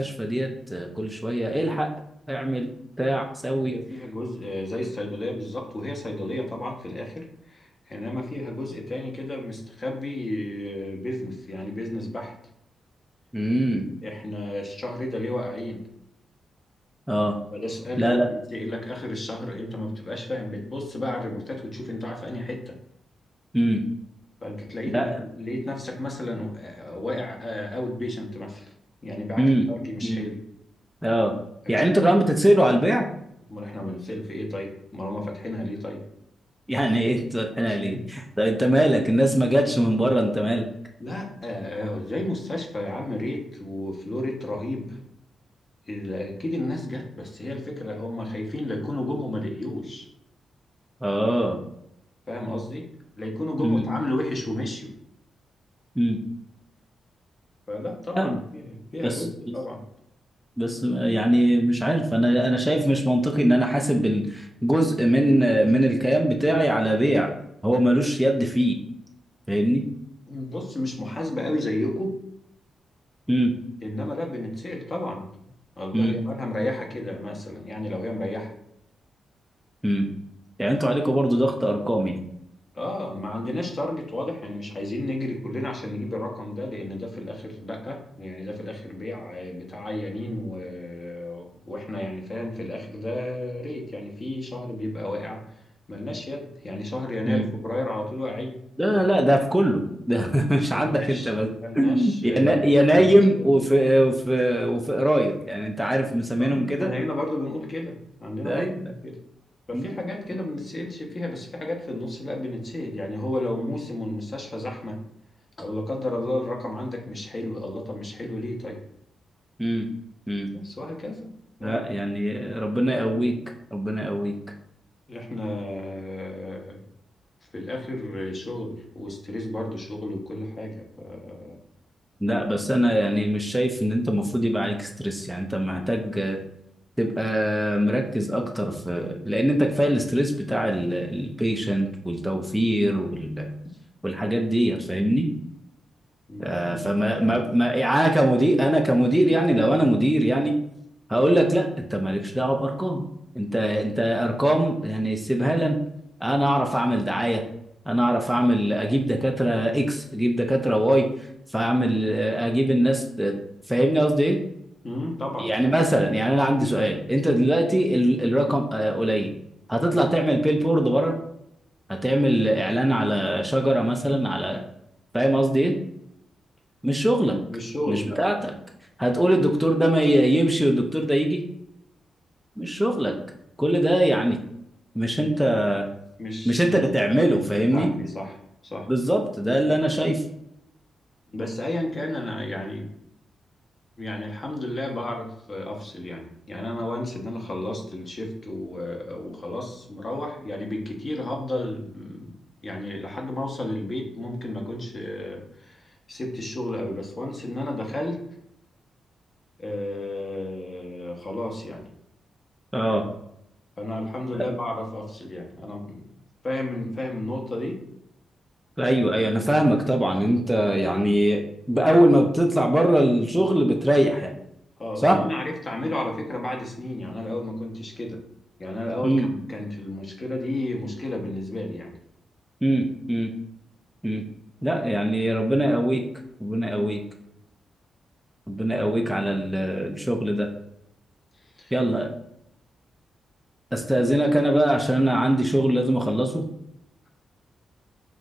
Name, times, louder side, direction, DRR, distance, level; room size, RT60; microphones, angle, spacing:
voice 1, 0.0-1.9 2.3-2.7 3.0-3.7 13.3-13.9 17.1-17.4 18.0-18.3 23.5-23.8 24.9-25.2 29.4-29.6 30.0-30.2 31.0-31.3 31.7-33.1 36.7-40.6 51.0-51.6 53.6-53.8 56.0-56.2 58.1-58.4 59.0-59.2 60.6-67.3 67.6-68.8 69.5-69.9 73.3-73.5 75.9-76.2 79.8-80.1 80.6-82.2 97.3-97.5 98.8-101.5 101.7-106.9 108.4-108.7 109.7-109.9 119.6-119.8 120.3-120.5 121.6-123.4 123.7-124.3 132.2-136.4 137.0-143.5 144.0-145.3 146.4-150.6 151.1-153.0 153.3-155.8 156.2-157.4 157.9-161.1 161.5-163.4 163.7-164.4 165.4-169.3 169.7-171.1 171.9-174.6 175.1-175.7 176.8-177.4 177.9-178.5 179.0-181.4 182.6-183.1 183.6-184.4 184.9-185.9 186.5-187.9 188.9-190.2 212.7-213.0 218.8-221.4 221.7-224.3 225.0-225.2 229.0-229.3 232.6-233.3 234.0-234.2 234.6-236.0 236.4-237.0 238.5-240.5 241.7-242.1 243.7-246.4, right 1 dB, 5° right, 1 dB, 0.6 m, -22 dB
voice 2, 3.6-12.3 14.0-15.9 17.5-18.2 18.5-22.7 24.4-28.7 29.0-30.4 31.7-31.9 33.5-36.0 37.7-38.0 41.0-45.0 45.9-50.1 52.3-52.9 53.2-54.9 57.7-59.8 70.3-72.2 73.8-75.2 75.8-78.5 82.7-95.4 95.9-98.6 100.7-101.3 101.6-103.5 106.4-109.2 109.7-115.0 115.6-118.8 120.5-121.3 121.6-121.8 125.1-126.8 127.5-131.6 143.6-143.7 146.3-146.8 147.1-147.5 164.8-165.5 177.5-178.2 186.2-186.8 187.6-188.4 188.7-188.9 191.3-192.9 194.0-202.3 202.6-208.2 209.6-211.8 213.8-216.1 216.4-217.8 224.8-228.2 228.6-231.9 241.4-241.7, left 1 dB, 40° left, 1 dB, 1.1 m, -32 dB
6.1 x 2.5 x 2.5 m, 0.76 s
supercardioid pair, 50°, 0 cm